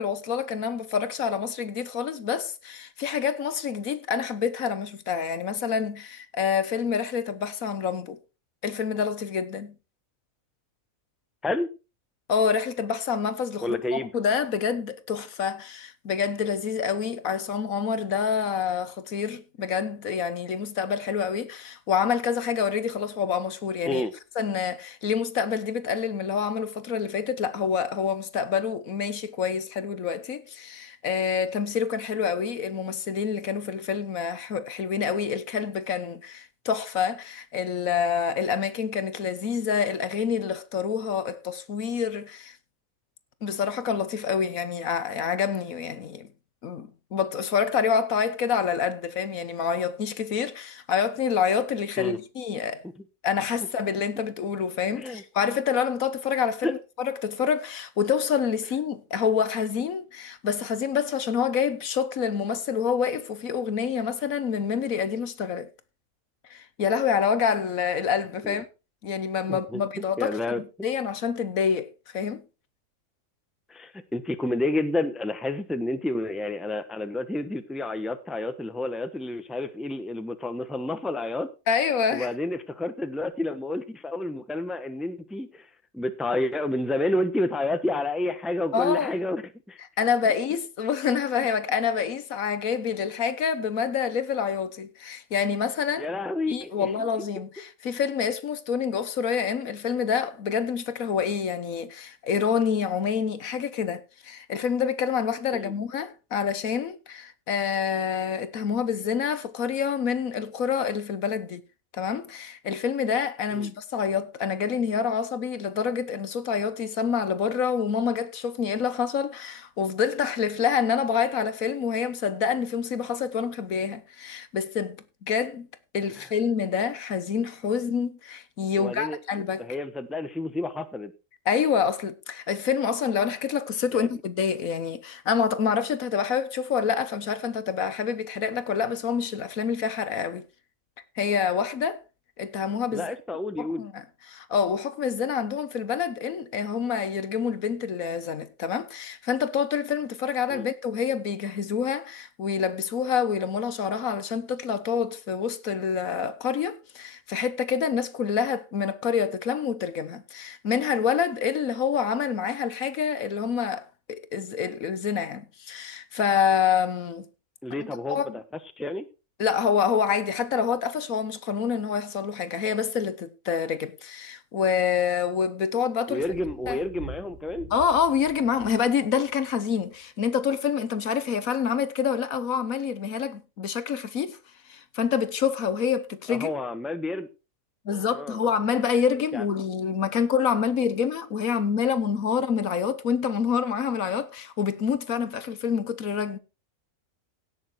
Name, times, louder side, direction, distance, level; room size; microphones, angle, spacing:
voice 1, 0.0-8.2 8.6-9.7 12.3-24.0 24.4-42.6 43.4-46.3 46.6-52.8 53.2-65.7 66.5-68.6 69.0-72.4 81.7-82.3 88.7-89.1 90.0-96.1 96.5-111.6 111.9-125.7 125.9-129.7 131.5-140.4 141.2-142.0 142.4-143.1 143.6-167.2 168.1-168.4 169.4-176.2 176.7-176.8 177.7-184.4 184.7-186.5 187.8-196.4, left 7 dB, 65° left, 1.4 m, -27 dB
voice 2, 13.6-14.1 23.9-24.1 52.0-52.2 54.9-55.2 56.6-56.7 68.4-68.6 69.5-69.8 70.2-70.6 73.7-81.5 82.1-85.7 85.9-89.4 89.7-89.8 90.5-90.6 96.0-97.0 105.5-105.7 113.5-113.7 126.2-126.3 128.6-129.2 129.6-131.1 133.9-134.1 142.9-143.8 150.5-150.7 167.6-168.4 168.8-169.1 176.1-177.7 186.3-187.3 188.1-188.4 189.3-189.4, left 2 dB, ahead, 0.8 m, -30 dB
Thunder, 176.2-180.1 181.4-181.5, right 3 dB, 70° right, 2.4 m, -44 dB
17.0 x 6.5 x 4.5 m
omnidirectional pair, 1.6 m